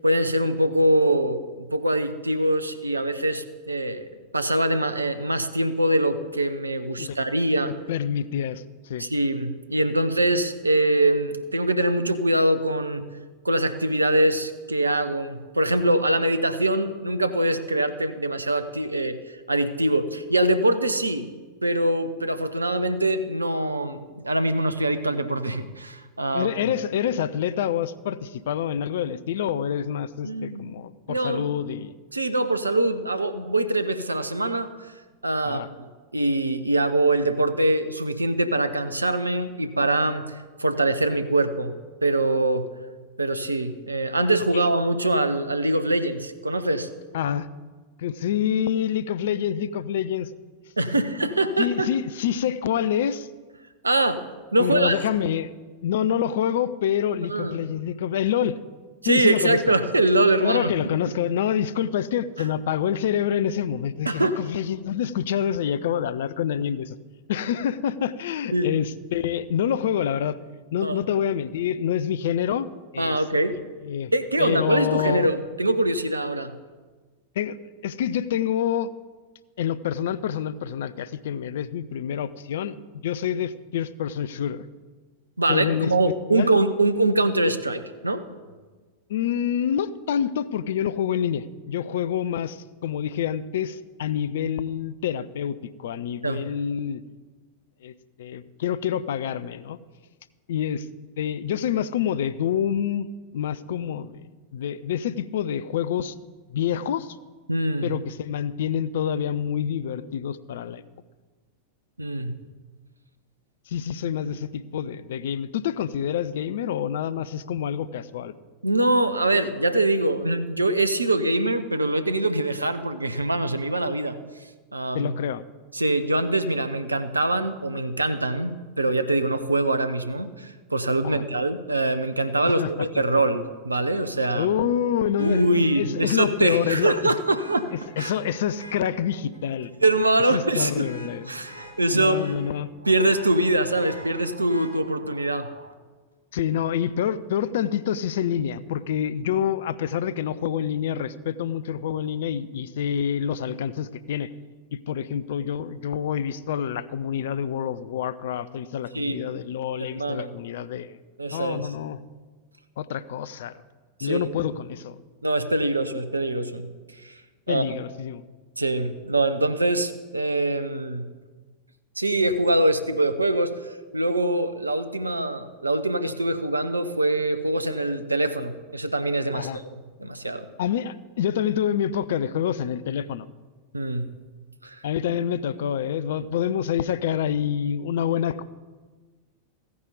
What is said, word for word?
pueden ser un poco, un poco adictivos y a veces eh, pasaba de ma- eh, más tiempo de lo que me gustaría. Permitías, sí. Sí, y entonces eh, tengo que tener mucho cuidado con, con las actividades que hago. Por ejemplo, a la meditación nunca puedes crearte demasiado acti- eh, adictivo. Y al deporte sí, pero, pero afortunadamente no, ahora mismo no estoy adicto al deporte. ¿Eres, Ah, eres eres atleta o has participado en algo del estilo o eres más este como por salud No, y... sí, no, por salud. Hago, voy tres veces a la semana, Ah, ah, y, y hago el deporte suficiente para cansarme y para fortalecer mi cuerpo. Pero, pero sí, eh, antes y, jugaba mucho al, al League of Legends. ¿Conoces? ah, que sí, League of Legends, League of Legends. Sí, sí, sí sé cuál es, Ah, ¿no pero juegas? déjame, no, no lo juego, pero League of Legends, League of... El LOL, sí, Sí, sí lo conozco. exacto, el LoL, Claro que lo hermano. conozco. No, disculpa, es que se me apagó el cerebro en ese momento. Dije, League of Legends, ¿dónde he escuchado eso? Y acabo de hablar con alguien de eso. Sí. Este, no lo juego, la verdad. No, no te voy a mentir, no es mi género. Ah, ok. Este, ¿Qué, qué onda? ¿Cuál es tu pero género? Tengo curiosidad ahora. Ten- Es que yo tengo, en lo personal, personal, personal, que así que me des mi primera opción, yo soy de First Person Shooter, pero Vale, en como un, especial, coun- un, un Counter-Strike, ¿no? mm, no tanto porque yo no juego en línea, yo juego más, como dije antes, a nivel terapéutico, a Ya. nivel, este, quiero, quiero apagarme, ¿no? Y este, yo soy más como de Doom, más como de, de, de ese tipo de juegos viejos, pero que Mm, se mantienen todavía muy divertidos para la época. mm. Sí, sí, soy más de ese tipo de, de gamer. ¿Tú te consideras gamer o nada más es como algo casual? No, a ver, ya te digo, yo he sido gamer, pero lo he tenido que dejar porque, hermano, se me iba la vida. Te lo Am, creo. sí, yo antes, mira, me encantaban o me encantan, pero ya te digo, no juego ahora mismo por salud Ajá. mental. Eh, me encantaban los juegos de rol, ¿vale? O sea, Uy, no me- es, uy, es lo peor, esotérico. es lo, es, eso, eso es crack digital. Eso Hermano, está es- horrible. No, no, eso no. pierdes tu vida, ¿sabes? Pierdes tu, tu oportunidad. Sí, no, y peor, peor tantito si es en línea, porque yo, a pesar de que no juego en línea, respeto mucho el juego en línea y, y sé los alcances que tiene. Y por ejemplo, yo, yo he visto a la comunidad de World of Warcraft, he visto a la comunidad de Sí, LoL, he visto a la hermano, comunidad de... esa No, no, es. no, otra cosa. Yo no puedo Sí, con eso. no, es peligroso, es peligroso. Ah, Peligrosísimo. sí, no, entonces, em, sí, he jugado ese tipo de juegos. Luego, la última, la última que estuve jugando fue juegos en el teléfono. Eso también es Ajá. demasiado, demasiado. A mí, yo también tuve mi época de juegos en el teléfono. Mm. A mí también me tocó, ¿eh? Po- Podemos ahí sacar ahí una buena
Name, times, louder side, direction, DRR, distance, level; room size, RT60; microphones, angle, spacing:
voice 1, 0.0-4.1 4.3-7.7 9.0-13.0 13.4-19.2 19.5-21.3 21.6-26.5 30.2-30.8 31.1-31.5 32.1-34.7 35.2-35.6 36.1-41.7 42.0-42.7 43.2-46.9 50.8-51.9 53.8-54.2 54.5-55.0 57.3-57.6 59.0-60.7 64.1-64.4 68.5-68.7 70.8-71.0 73.0-73.6 74.1-76.5 85.4-88.2 96.2-96.4 107.5-107.9 112.0-112.3 118.6-124.2 124.7-125.1 125.7-134.5 135.2-137.7 138.0-138.1 139.8-140.9 141.3-142.3 142.8-145.7 158.9-159.2 159.8-160.3 161.2-161.7 164.0-164.3 165.2-166.7 167.0-167.1 167.5-167.6 168.6-171.1 172.0-173.5 173.9-179.6 180.0-180.5 183.7-184.1 184.6-184.8, right 1 dB, 80° right, 11 dB, 0.7 m, -23 dB
voice 2, 7.9-9.1 26.3-31.9 35.4-35.7 47.1-47.5 48.0-50.3 51.6-53.3 54.6-55.5 55.8-58.6 59.0-59.7 60.4-67.0 67.3-70.4 70.7-72.7 72.9-73.2 73.5-74.1 74.4-75.3 77.4-78.9 79.6-82.8 83.0-84.6 85.5-86.5 89.1-97.0 97.8-97.9 98.2-99.8 100.5-100.9 101.2-103.1 103.3-104.3 104.5-106.2 106.5-107.2 107.8-110.8 113.7-118.3 124.9-125.4 131.0-131.2 132.5-133.0 134.3-137.2 137.7-139.7 140.3-141.3 141.9-142.7 146.3-154.3 154.7-161.0 161.3-162.0 162.8-163.5 164.0-165.0 167.5-168.2 179.3-179.6 180.6-183.3 184.8-188.4, left 9 dB, 60° left, 17 dB, 0.5 m, -27 dB
Vehicle horn car horn honking, 132.3-132.5 135.2-138.8 139.3-139.6 139.9-142.6 142.9-144.7 146.5-146.6, equal, 80° left, 2.8 m, -46 dB
15.5 x 9.5 x 3.9 m, 1.4 s
figure-of-eight pair, 90°, 0 cm